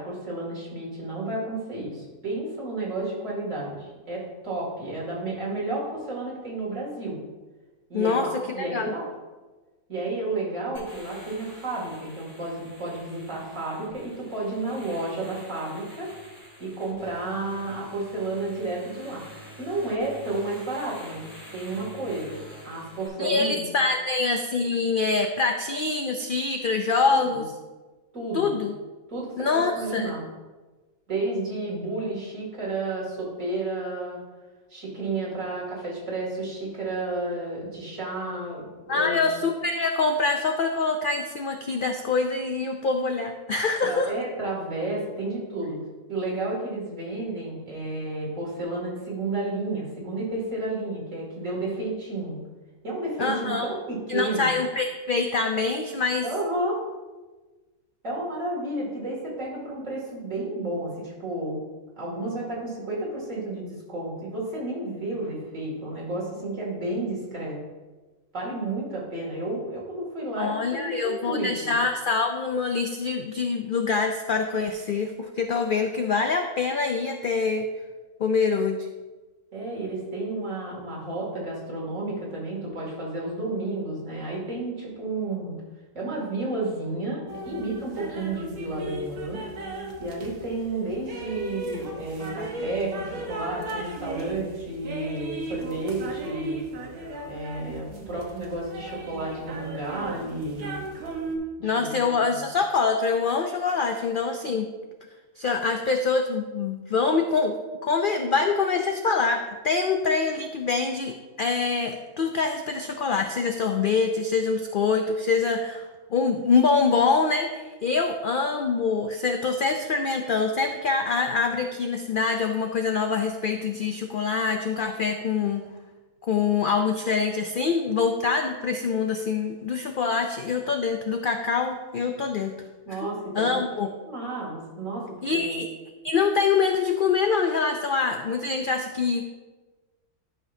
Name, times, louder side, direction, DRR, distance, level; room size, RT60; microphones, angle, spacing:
voice 1, 0.0-7.2 7.9-9.1 9.9-16.1 16.6-19.2 19.6-21.2 21.5-22.4 22.6-23.6 27.1-27.3 28.1-28.5 29.1-30.3 31.1-34.2 34.7-39.4 43.8-45.8 46.1-52.4 52.8-54.4 56.2-56.8 58.0-61.6 62.0-67.6 68.3-71.5 79.5-85.5 85.9-89.4 90.0-96.6 97.3-100.8 101.6-101.9 102.2-102.4 132.9-133.6 134.1-135.6, right 2 dB, 60° right, -5 dB, 2.8 m, -31 dB
voice 2, 7.9-8.3 8.6-8.9 23.2-27.4 28.3-28.7 29.4-30.1 38.9-44.1 53.2-53.7 54.1-56.2 70.4-77.7 78.2-78.9 101.6-104.7 105.4-107.5 107.8-125.6 126.2-132.5 132.9-133.0 133.3-133.9 135.2-135.7 136.0-139.3, left 4 dB, 70° left, 5 dB, 0.5 m, -25 dB
sound 1, 10.7-23.1, right 1 dB, 35° left, 2.4 m, -47 dB
sound 2, 87.3-101.4, right 2 dB, 80° right, 1.7 m, -36 dB
12.0 x 5.9 x 2.7 m, 1.2 s
omnidirectional pair, 1.5 m